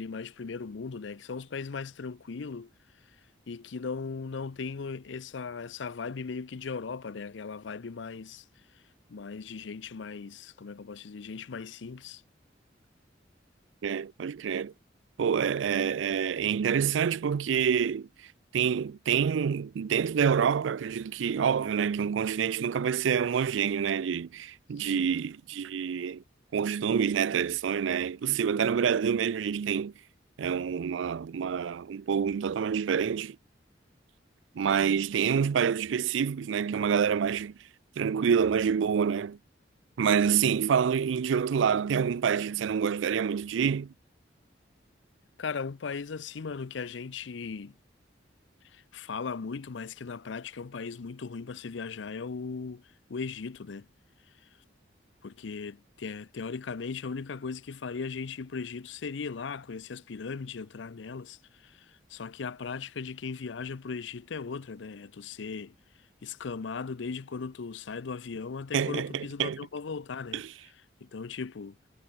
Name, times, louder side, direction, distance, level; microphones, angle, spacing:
voice 1, 0.0-2.7 3.0-3.2 3.5-8.5 8.7-8.8 9.1-12.2 24.8-25.0 45.4-47.8 48.6-53.9 54.3-54.5 55.2-65.7 66.2-71.8, left 5 dB, 80° left, 0.6 m, -38 dB
voice 2, 13.8-14.7 15.2-18.1 18.5-26.2 26.5-29.9 30.4-33.4 34.6-37.5 38.0-39.4 40.0-43.9 68.7-69.6 70.3-70.4, right 7 dB, 90° right, 0.4 m, -27 dB
head